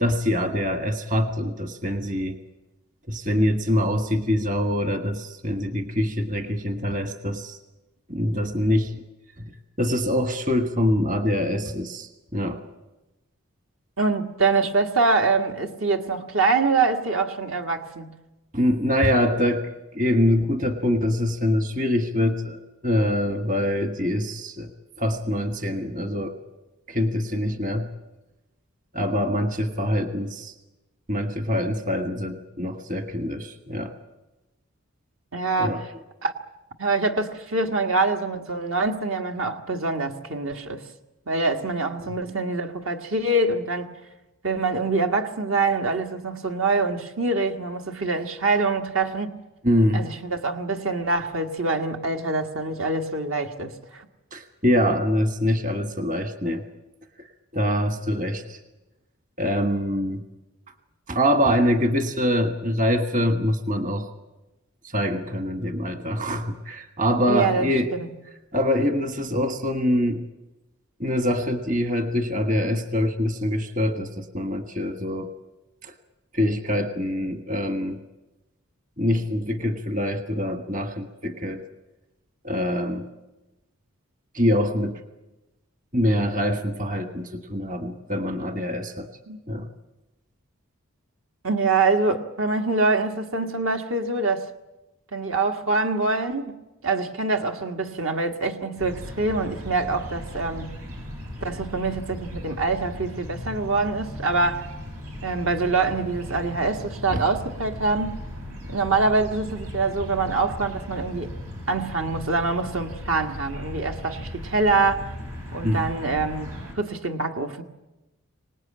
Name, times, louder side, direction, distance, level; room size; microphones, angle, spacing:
voice 1, 0.0-2.4 3.1-7.6 8.1-8.9 9.8-12.6 18.5-24.7 25.0-26.4 26.9-27.9 28.9-30.5 31.1-33.9 35.6-35.8 42.0-42.1 49.6-50.1 54.3-56.6 57.2-57.3 57.5-58.6 59.4-60.2 61.1-64.1 64.9-67.9 68.5-70.2 71.0-75.3 75.8-75.9 76.3-78.0 79.0-81.6 82.4-83.1 84.3-85.0 85.9-89.1 89.5-89.7 107.1-107.2 115.6-115.8, equal, 35° right, 1.5 m, -24 dB
voice 2, 14.0-18.1 35.3-35.9 36.2-36.3 36.8-40.8 41.3-43.9 44.4-49.4 49.9-54.0 67.3-68.1 89.3-89.4 91.4-94.5 95.1-100.7 101.4-104.7 105.2-108.2 108.7-111.3 111.7-115.1 115.5-117.6, right 3 dB, 65° right, 1.6 m, -25 dB
sound 1, 98.8-116.7, left 1 dB, 90° right, 7.8 m, -37 dB
25.5 x 19.0 x 8.7 m
head